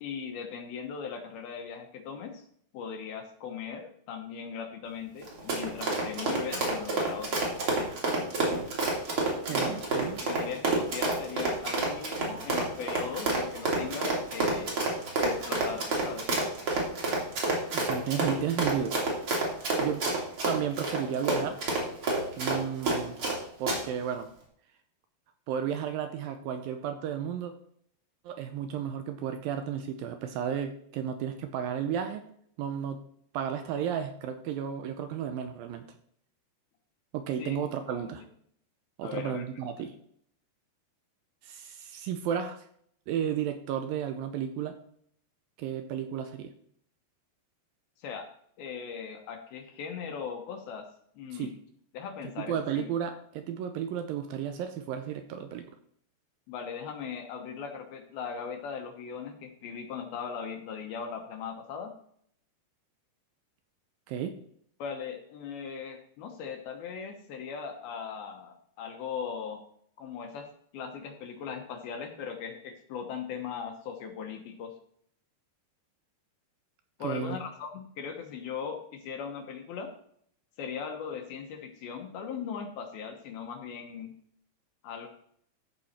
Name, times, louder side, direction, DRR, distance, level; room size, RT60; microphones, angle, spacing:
voice 1, 0.0-2.4 2.7-7.5 9.5-14.8 15.2-16.3 37.4-37.6 37.9-38.1 39.0-39.4 48.0-48.3 48.6-50.9 51.2-51.5 51.9-52.9 56.5-61.9 64.8-69.6 70.0-70.5 70.7-74.7 77.0-79.9 80.6-84.1 84.8-85.1, left 6 dB, 75° left, 4 dB, 2.8 m, -39 dB
Run, 5.2-23.4 23.7-23.8, right 2 dB, 35° right, 2.6 m, -28 dB
voice 2, 9.5-10.2 17.9-18.9 19.8-20.0 20.5-21.6 22.4-23.2 23.6-24.3 25.5-27.5 28.3-32.2 32.6-33.0 33.3-35.8 37.1-38.2 39.0-39.9 41.4-42.6 43.1-44.8 45.6-46.5 51.3-51.6 52.4-55.7 64.1-64.4 77.0-77.4, right 8 dB, 80° right, 8 dB, 2.1 m, -33 dB
14.0 x 5.5 x 4.2 m, 0.66 s
omnidirectional pair, 4.7 m